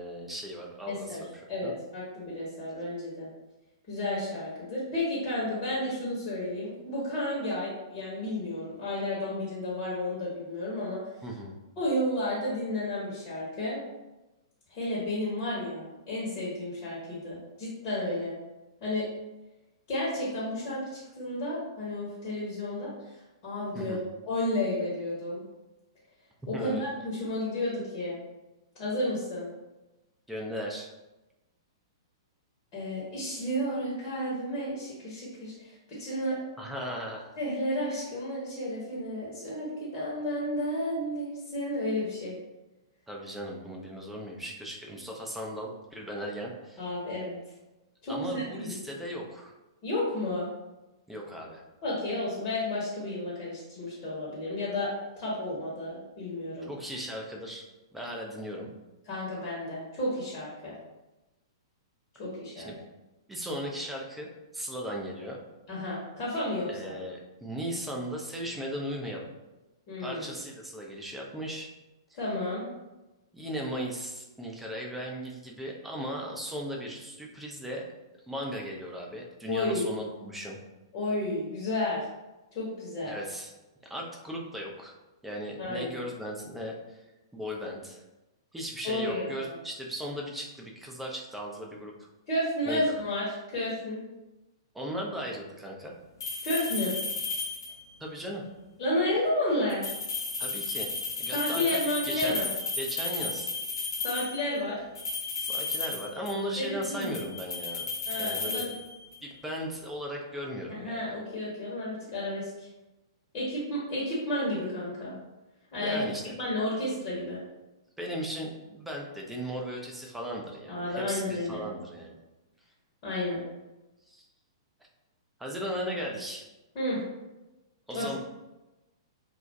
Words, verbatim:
Eee, şeyi var, ablası var Eser. şu anda. Evet, farklı bir eser bence de. Güzel şarkıdır. Peki kanka ben de şunu söyleyeyim. Bu hangi ay? Yani bilmiyorum. Aylardan birinde var mı onu da bilmiyorum ama Hı hı. o yıllarda dinlenen bir şarkı. Hele benim var ya en sevdiğim şarkıydı. Cidden öyle. Hani gerçekten bu şarkı çıktığında hani o televizyonda abi Hı hı. diyordum oley be diyordum. O kadar hoşuma gidiyordu ki. Hazır mısın? Gönder. Ee, işliyor kalbime şıkır şıkır. Bütün Aha. dehler aşkımın şerefine. Sönüp giden benden bilsin. Öyle bir şey. Tabii canım, bunu bilmez olur muyum? Şıkır şıkır Mustafa Sandal, Gülben Ergen. Abi evet. Çok Ama bu güzel. listede yok. Yok mu? Yok abi. Okey olsun. Belki başka bir yılla karıştırmış da olabilirim. Ya da tap olmadı. Bilmiyorum. Çok iyi şarkıdır. Ben hala dinliyorum. Kanka bende. Çok iyi şarkı. Çok iyi şarkı. Şimdi bir sonraki şarkı Sıla'dan geliyor. Aha. Kafa mı yoksa? Ee, Nisan'da Sevişmeden Uyumayalım Hmm. parçasıyla Sıla giriş yapmış. Tamam. Yine Mayıs Nilkara İbrahimgil gibi ama sonda bir sürprizle Manga geliyor abi. Dünyanın Oy. sonuna bulmuşum. Oy. Güzel. Çok güzel. Evet. Artık grup da yok. Yani ne Aynen. girl band ne boy band. Hiçbir şey yok. Oy. Göz, işte bir sonunda bir çıktı. Bir kızlar çıktı altıda bir grup. Köfnüz Neydi? var. Köfn. Onlar da ayrıldı kanka. Köfnü. Tabii canım. Lan ayrı mı onlar? Tabii ki. Hatta Sakiler kaç- makiler geçen var. geçen yaz Sakiler var. Sakiler var. Ama onları şeyden Evet. saymıyorum ben ya. Yani Ha, böyle onlar... bir band olarak görmüyorum yani. Ha, okey okey. Onlar bir tık arabesk. Ekip, ekipman gibi kanka. Yani Yani işte ekipman ne orkestra gibi. benim için band dediğin Mor ve Ötesi falandır yani. Abi Hepsi aynen bir öyle. falandır yani. Aynen. Haziran ayına geldik. Hı. O zaman Bas.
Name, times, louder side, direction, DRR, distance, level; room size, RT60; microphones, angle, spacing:
voice 1, 0.0-1.7 11.2-11.5 23.7-24.0 26.5-26.8 30.3-30.9 36.6-37.3 43.1-46.8 48.1-49.5 51.1-51.6 56.7-57.6 57.9-58.7 62.6-62.8 63.3-65.4 66.7-69.3 70.0-71.7 72.1-72.2 73.3-77.9 78.3-80.6 83.0-83.5 83.9-84.9 85.2-87.0 87.3-88.0 88.5-91.9 92.7-92.9 94.7-95.9 98.0-98.4 100.4-100.9 101.2-101.8 102.0-102.4 102.8-103.5 105.4-107.8 108.2-108.7 109.2-111.1 115.8-116.3 118.0-122.2 124.1-124.2 125.4-126.4 127.9-128.2, equal, 5° right, -1 dB, 0.4 m, -37 dB
voice 2, 0.9-1.2 1.5-3.3 3.9-11.0 11.8-13.8 14.7-18.4 18.8-19.1 19.9-25.5 26.5-28.2 28.8-29.5 32.7-36.4 37.4-42.4 46.8-47.4 48.0-48.7 49.8-50.5 51.8-56.7 59.1-60.7 62.1-62.7 65.7-66.9 69.9-70.3 72.1-72.7 79.5-79.8 80.9-82.1 82.5-83.2 85.6-85.9 88.8-89.5 92.3-94.0 96.4-96.9 98.8-99.8 101.3-102.5 104.0-104.8 106.6-107.1 108.1-108.7 110.7-112.7 113.3-115.2 115.7-116.0 116.4-117.4 120.7-121.6 123.0-123.4 126.7-127.0 127.9-128.2, left 1 dB, 35° left, -6 dB, 0.8 m, -32 dB
sound 1, 96.2-97.9 99.7-104.4 104.9-106.5 106.8-109.3, left 3 dB, 60° left, 0.4 m, -34 dB
2.2 x 2.1 x 2.6 m, 1.0 s
figure-of-eight pair, 110°, 2 cm